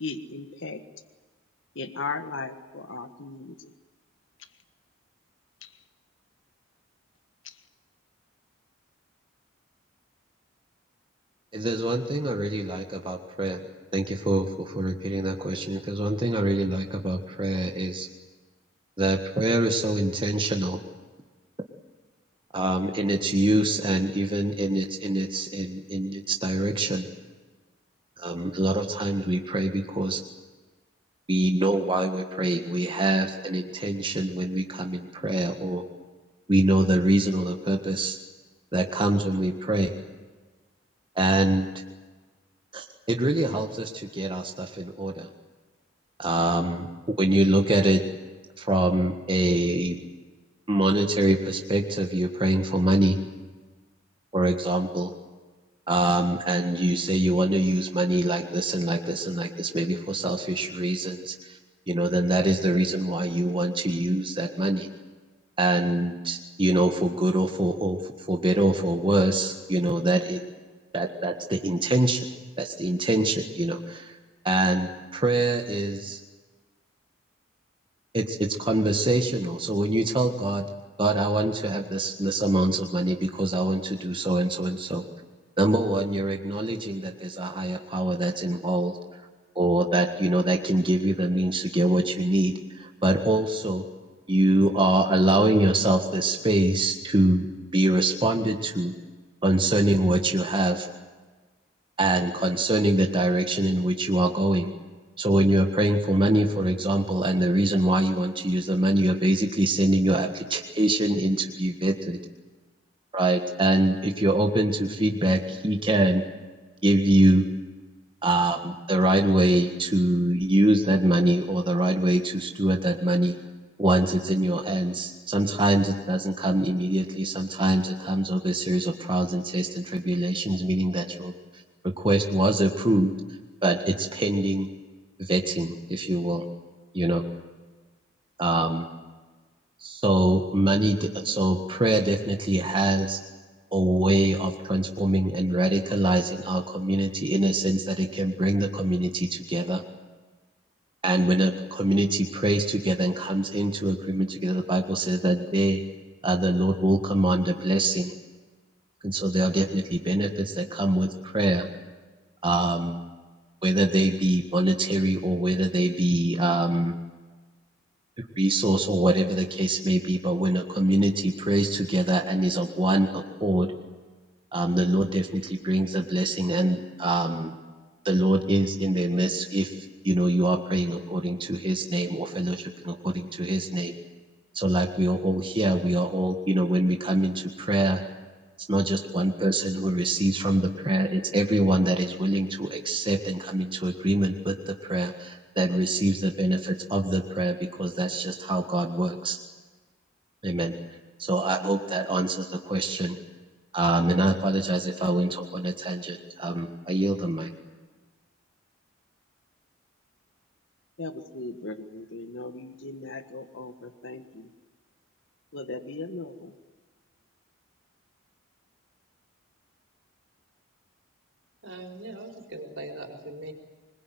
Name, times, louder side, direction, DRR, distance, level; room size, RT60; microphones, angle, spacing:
voice 1, 0.0-0.8 1.7-3.7 5.6-5.7 211.0-214.5 215.5-216.5, left 3 dB, 80° left, 10 dB, 1.6 m, -37 dB
voice 2, 11.5-13.6 13.9-18.1 19.0-20.8 22.5-27.0 28.2-30.2 31.3-35.8 36.5-38.2 38.7-39.9 41.2-41.7 42.7-45.3 46.2-46.9 47.2-48.0 48.6-50.0 50.7-53.2 54.3-55.1 55.9-61.6 61.9-64.9 65.6-70.4 70.9-72.3 72.6-74.2 74.4-76.2 78.1-80.7 81.0-85.0 85.6-88.9 89.6-93.8 94.3-97.5 97.7-98.9 99.4-100.9 102.0-104.7 105.2-112.2 113.1-116.2 116.8-117.5 118.2-123.4 123.8-131.6 132.0-133.1 133.6-134.7 135.2-136.4 136.9-137.2 138.4-138.9 139.8-143.2 143.7-149.8 151.0-155.8 156.2-158.1 159.0-161.7 162.4-163.0 163.6-166.9 168.4-173.7 174.5-177.5 178.1-183.9 184.5-188.0 188.7-199.4 200.4-200.7 201.2-203.2 203.7-207.5, right 1 dB, 25° right, 4 dB, 1.6 m, -24 dB
voice 3, 221.6-223.5, right 2 dB, 85° right, 3 dB, 4.5 m, -40 dB
25.0 x 21.5 x 9.4 m, 1.3 s
head